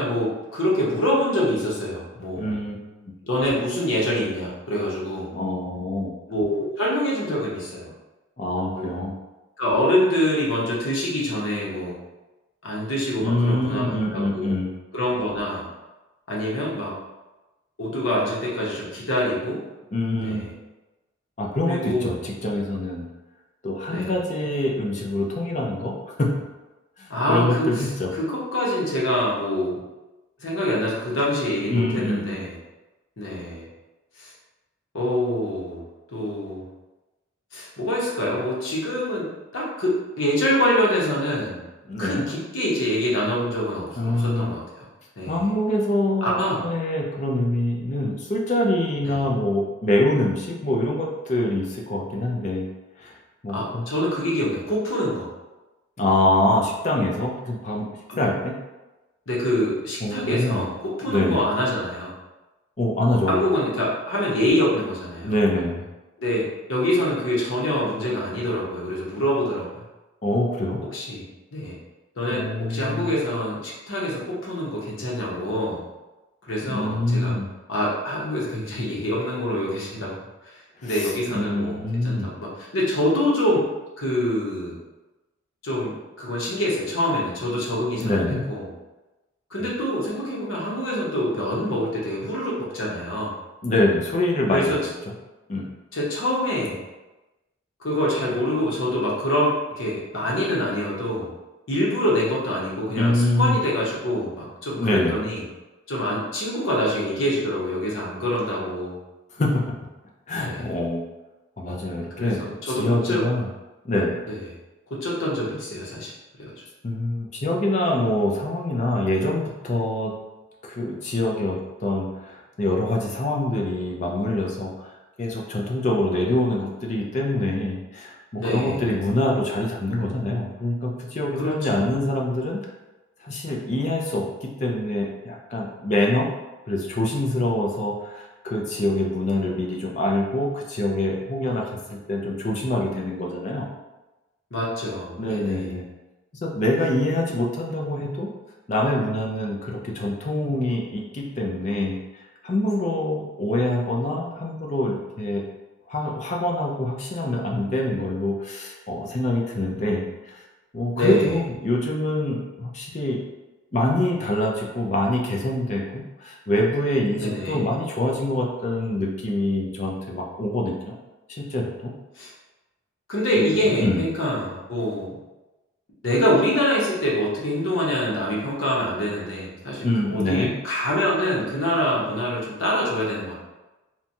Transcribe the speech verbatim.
뭐 그렇게 물어본 적이 있었어요. 뭐 음. "너네 무슨 예정이 있냐?" 그래 가지고 어. 뭐 설명해 준 적은 있어요. 아 그래요? 그러니까 어른들이 먼저 드시기 전에 뭐 안 드시고 막 그런 음 문화가 있다고 음음음. 그런 거나 아니면 막 모두가 앉을 때까지 좀 기다리고 음. 네. 아 그런 것도 있죠. 그리고 직장에서는 또 한 네. 가지 음식으로 통일하는 거? 아 그런 그 것들도 있죠. 그것까진 제가 뭐 생각이 안 나서 그 당시에 얘기는 못 음음. 했는데 네. 어 또 뭐가 있을까요? 뭐 지금은 딱 그 예절 관련해서는 큰 네. 깊게 이제 얘기 나눠 본 적은 없 없었던 음. 것 같아요. 네. 아마 한국에서의 그런 의미는 술자리나 네. 뭐 매운 음식 뭐 이런 것들이 있을 것 같긴 한데 아 뭔가 저는 그게 기억나요. 코 푸는 거. 아 식당에서? 그 밥 식사할 때? 네 그 어 식탁에서 코 푸는 거 네네. 안 하잖아요. 어 안 하죠. 한국은 그러니까 하면 예의 없는 거잖아요. 네네. 네. 여기서는 그게 전혀 문제가 아니더라고요. 그래서 물어보더라고요. 어 그래요? 혹시 네. "너네 혹시 어. 한국에선 식탁에서 코 푸는 거 괜찮냐."고. 그래서 제가 음. 아 한국에서 굉장히 예의 없는 걸로 여기신다고. 근데 여기서는 뭐 음. 괜찮다고 막 근데 저도 좀 그 좀 그건 신기했어요 처음에는. 저도 적응이 잘 안 네네. 됐고. 근데 또 생각해 보면 한국에선 또 면 먹을 때 되게 후루룩 먹잖아요. 네네. 소리를 많이 그래서 제 지르죠. 음. 제가 처음에 그걸 잘 모르고 저도 막 그렇게 많이는 아니어도 일부러 낸 것도 아니고 그냥 습관이 음. 돼 가지고 막 좀 네네. 그랬더니 좀 안 친구가 나중에 얘기해 주더라고요 여기서 안 그런다고. 네. 어. 아 맞아요. 이렇게 그래서 저도 고쳐 지역이나 네네. 네. 고쳤던 적이 있어요 사실. 그래 가지고. 음 지역이나 뭐 상황이나 예전부터 그 지역의 어떤 여러 가지 상황들이 맞물려서 계속 전통적으로 내려오는 것들이기 때문에 뭐 그런 것들이 네. 문화로 자리 잡는 거잖아요. 그러니까 그 지역에 살지 그렇죠. 않는 사람들은 사실 이해할 수 없기 때문에 약간 매너 그래서 조심스러워서 그 지역의 문화를 미리 좀 알고 그 지역에 혹여나 갔을 때 좀 조심하게 되는 거잖아요. 맞죠. 네네. 네네네. 그래서 내가 이해하지 못한다고 해도 남의 문화는 그렇게 전통이 있기 때문에 함부로 오해하거나 함부로 이렇게 화 확언하고 확신하면 안 되는 걸로 어 생각이 드는데 뭐 그래도 네. 요즘은 확실히 많이 달라지고 많이 개선되고 외부의 인식도 네네. 많이 좋아진 것 같다는 느낌이 저한테 막 오거든요 실제로도. 근데 음 이게 음. 그러니까 뭐 내가 우리나라에 있을 때 뭐 어떻게 행동하냐는 남이 평가하면 안 되는데 사실 그 음 어딜 네. 가면은 그 나라 문화를 좀 따라 줘야 되는 것 같아요.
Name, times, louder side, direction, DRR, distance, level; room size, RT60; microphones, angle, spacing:
voice 1, 0.0-2.5 3.2-5.3 6.3-7.9 8.7-9.0 9.6-12.0 12.6-14.5 14.9-15.7 16.3-16.9 17.8-19.6 20.2-20.5 21.7-22.1 23.9-24.1 27.1-27.9 28.1-29.8 30.4-32.6 33.2-33.7 34.2-34.3 34.9-35.8 36.1-36.7 37.5-41.6 42.0-44.9 45.2-45.5 46.2-46.6 49.0-49.2 53.5-55.3 58.1-58.2 59.3-62.1 63.3-65.3 66.2-69.7 70.9-71.2 71.5-71.8 72.2-75.8 76.5-77.3 77.7-80.1 80.8-83.7 84.0-84.8 85.6-88.7 89.5-93.3 94.5-94.8 95.9-96.8 97.8-101.3 101.7-105.4 105.9-109.0 110.3-110.7 112.2-113.3 114.3-114.4 114.9-116.1 116.4-116.5 128.4-129.0 131.4-131.9 144.5-145.7 161.0-161.4 167.2-167.6 172.1-172.3 173.1-175.2 176.0-183.4, left 1 dB, 85° left, -4 dB, 0.9 m, -25 dB
voice 2, 2.4-3.1 5.3-6.1 8.4-9.1 13.2-14.7 19.9-20.4 21.4-23.1 23.6-26.3 27.0-28.1 31.7-32.4 41.9-42.3 44.0-44.6 45.3-52.7 53.0-53.1 53.4-53.8 56.0-57.9 58.2-58.5 60.0-60.6 61.1-61.4 62.8-63.4 65.2-65.9 70.2-70.9 72.3-73.1 76.6-77.5 80.8-82.3 88.0-88.5 93.6-94.9 95.5-95.7 103.0-103.6 104.8-105.1 109.4-109.6 110.3-111.0 111.6-113.5 113.8-114.2 116.8-120.2 120.6-124.9 125.2-132.6 133.2-136.3 136.7-143.7 145.2-145.9 146.4-148.3 148.7-152.0 152.4-155.4 155.9-160.4 160.7-163.2 163.7-170.9 171.3-171.9 173.4-174.0 179.8-180.5, left 1 dB, 35° left, -1 dB, 0.4 m, -25 dB
2.9 x 2.2 x 2.6 m, 1.1 s
head